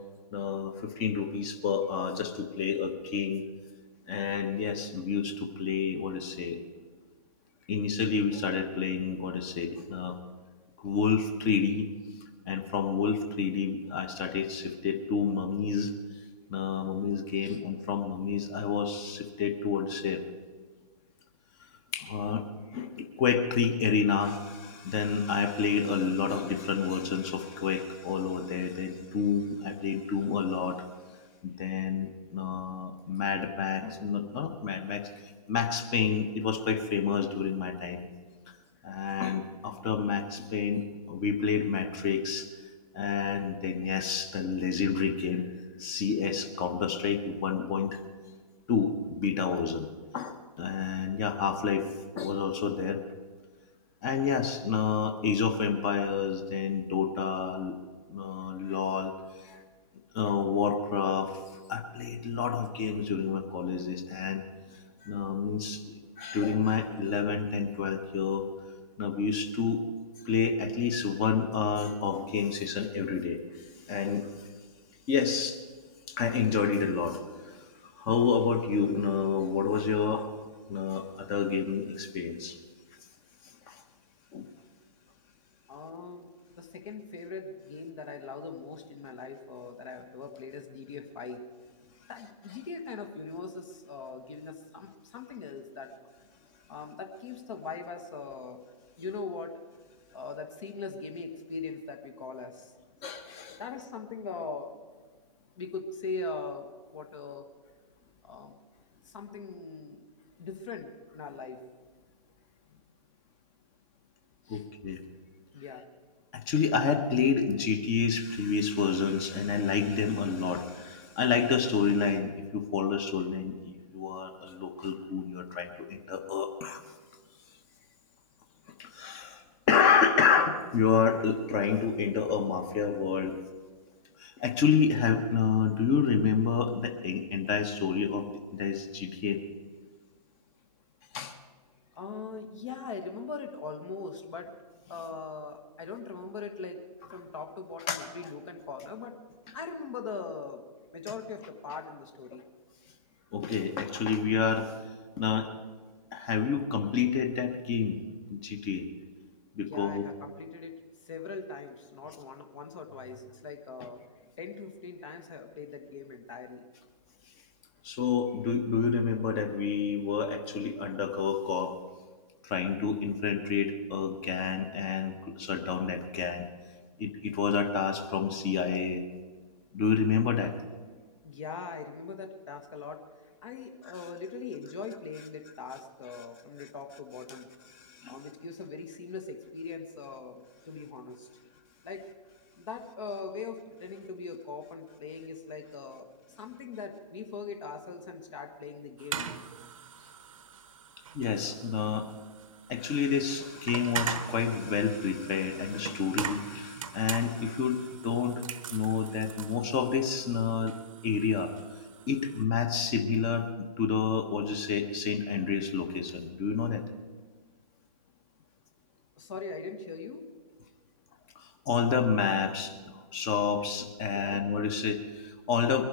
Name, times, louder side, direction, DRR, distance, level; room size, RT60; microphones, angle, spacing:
voice 1, 0.3-3.4 4.1-6.6 7.7-10.2 10.8-11.9 12.5-15.9 16.5-20.2 21.9-22.4 22.7-30.8 31.4-35.1 35.5-38.1 38.8-42.5 42.9-45.5 45.8-48.0 48.7-49.9 50.1-51.9 52.2-53.0 54.0-57.8 58.1-59.1 59.5-59.6 60.1-61.4 61.7-64.4 65.0-65.8 66.2-68.5 69.0-69.8 70.2-73.4 73.9-74.3 75.1-75.6 76.1-77.6 78.0-80.3 80.7-82.6 83.7-83.8 84.3-84.5 103.0-103.6 114.5-115.0 116.3-126.8 128.8-129.4 129.7-133.4 134.2-139.4 141.1-141.3 147.9-148.0 153.3-154.7 155.2-155.5 156.1-158.0 158.3-158.8 159.5-160.0 167.8-171.7 172.4-176.4 177.0-179.0 179.7-180.5 188.0-188.2 201.1-202.1 202.7-208.4 208.7-210.7 211.0-211.5 212.1-213.5 213.8-216.8 221.7-222.7 223.1-225.8, left 6 dB, 25° left, 7 dB, 1.2 m, -29 dB
voice 2, 85.7-86.3 86.6-91.4 92.1-96.0 96.7-98.6 99.0-99.5 100.1-102.7 103.6-104.7 105.6-107.5 108.2-108.6 109.0-110.1 110.4-111.6 114.4-114.7 115.5-115.9 141.9-144.5 144.9-146.8 147.1-149.2 149.5-150.6 150.9-152.4 159.6-160.7 161.0-164.0 164.4-166.7 181.2-183.0 183.4-187.5 188.0-190.4 190.6-191.3 191.8-192.0 192.6-199.3 200.0-200.1 219.2-220.3 224.1-224.4, left 4 dB, 50° left, 5 dB, 1.5 m, -41 dB
sound 1, 199.0-212.4, right 7 dB, 55° right, 0.9 m, -41 dB
22.0 x 11.0 x 4.8 m, 1.4 s
figure-of-eight pair, 125°, 21 cm